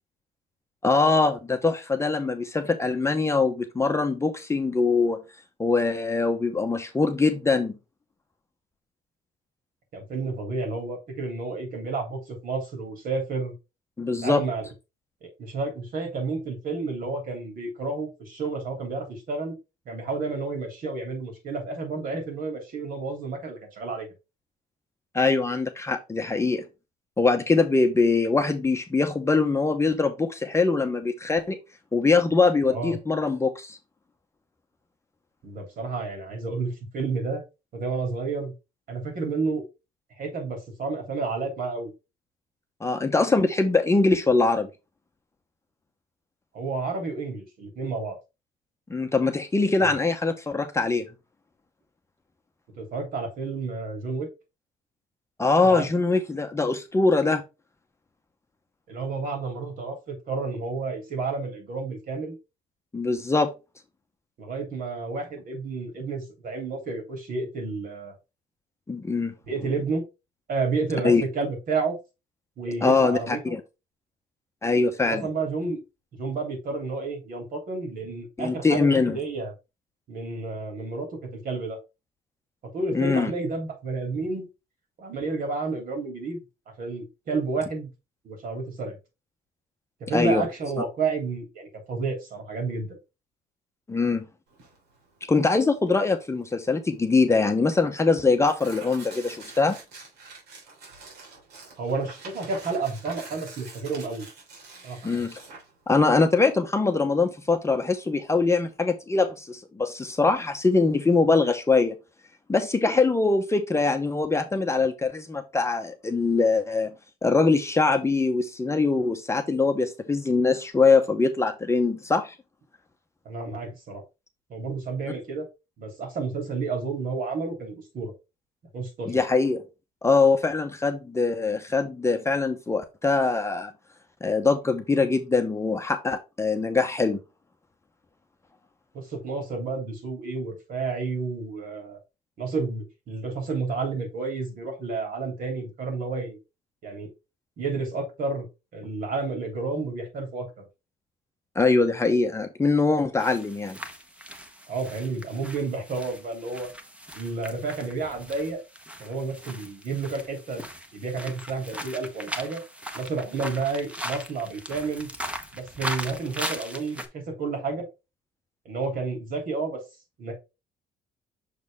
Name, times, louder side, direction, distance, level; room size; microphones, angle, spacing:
voice 1, 0.8-5.2 5.6-7.8 14.0-14.4 25.1-26.6 27.2-31.6 31.9-33.8 42.8-44.7 48.9-51.1 55.4-57.4 62.9-63.5 68.9-69.3 71.0-71.2 72.8-73.6 74.6-75.3 78.4-79.2 82.9-83.3 90.1-90.4 93.9-94.3 95.3-99.8 105.0-105.4 105.9-111.9 112.5-116.9 117.2-122.3 129.1-129.6 130.0-133.7 134.2-137.2 151.5-153.8, left 3 dB, 15° left, 0.9 m, -23 dB
voice 2, 9.9-13.5 14.1-14.6 15.2-19.5 19.8-24.1 32.7-32.9 35.4-37.4 37.7-38.5 38.9-39.6 40.2-41.9 46.5-48.2 49.8-49.9 52.7-54.3 55.6-55.8 58.9-62.3 64.4-68.1 69.5-70.0 70.5-72.0 72.6-73.5 75.0-75.8 76.2-79.5 80.1-81.1 81.3-81.8 82.7-84.5 85.0-86.4 86.8-87.9 88.2-89.0 90.0-93.0 101.8-104.3 104.8-105.2 123.2-124.0 124.5-125.4 125.8-128.1 128.7-129.2 138.9-142.0 142.4-146.4 146.8-147.1 147.6-148.5 148.7-150.5 154.7-156.7 157.1-158.6 159.0-160.6 160.9-162.6 162.9-165.1 165.5-167.8 168.6-169.8 170.2-170.3, right 4 dB, 55° right, 3.2 m, -31 dB
Tearing, 94.5-108.8, right 3 dB, 80° right, 3.0 m, -47 dB
sound 1, 153.2-167.1, equal, 5° right, 1.0 m, -38 dB
6.6 x 4.1 x 3.5 m
cardioid pair, 110°, 17 cm